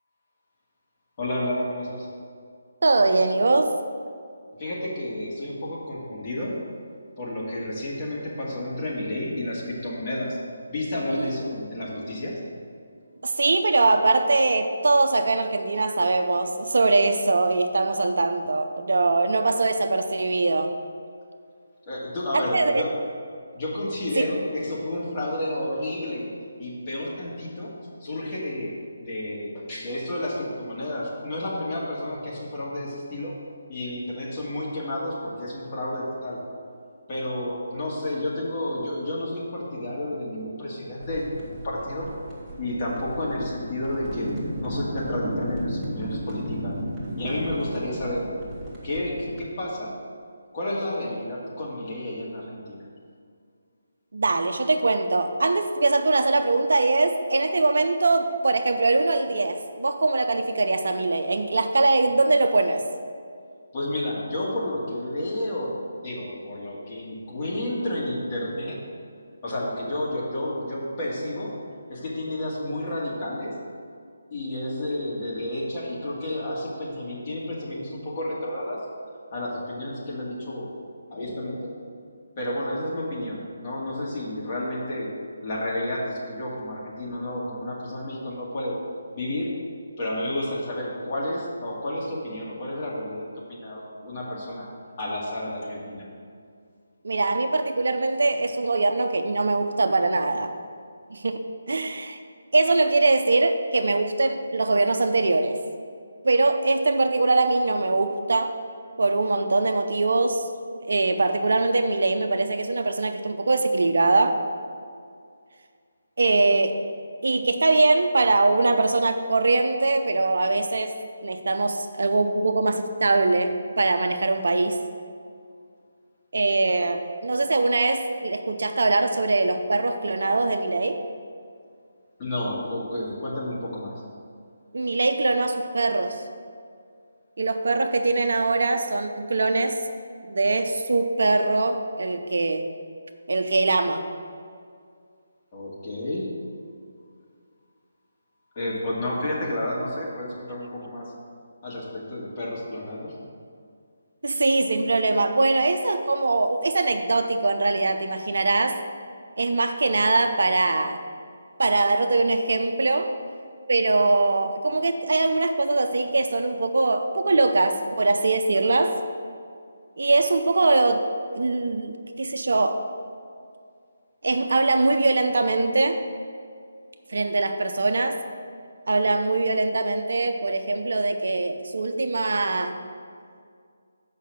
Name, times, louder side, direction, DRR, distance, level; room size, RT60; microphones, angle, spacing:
voice 1, 1.2-2.1 4.6-6.6 7.2-10.4 10.7-12.4 21.9-22.9 23.5-26.3 26.6-27.7 28.0-28.7 29.0-33.3 33.7-36.4 37.1-42.1 42.6-44.3 44.6-46.8 47.2-48.3 48.8-49.9 50.5-52.8 63.7-68.8 69.4-71.6 71.9-73.6 74.3-78.8 79.3-80.7 81.1-81.7 82.4-85.1 85.4-88.8 89.1-89.5 90.0-94.6 95.0-96.1 132.2-133.9 145.5-146.3 148.6-151.1 151.6-153.2, left 1 dB, 35° left, -5 dB, 2.1 m, -31 dB
voice 2, 2.8-3.8 11.1-11.3 13.2-20.7 22.3-22.8 24.2-24.3 54.1-62.8 97.0-100.5 101.1-102.2 102.5-105.6 106.2-108.5 109.0-110.5 110.8-114.4 116.2-116.8 117.2-124.8 126.3-131.0 134.7-136.2 137.4-139.8 140.3-142.6 143.3-144.1 154.2-158.8 159.4-161.0 161.6-163.1 163.7-169.0 170.0-171.1 171.3-172.8 174.2-176.0 177.1-178.2 178.9-182.8, right 3 dB, 65° right, 7 dB, 0.6 m, -22 dB
sound 1, 41.0-49.5, right 1 dB, 10° right, 1.4 m, -34 dB
6.5 x 5.5 x 6.5 m, 2.2 s
figure-of-eight pair, 150°, 0 cm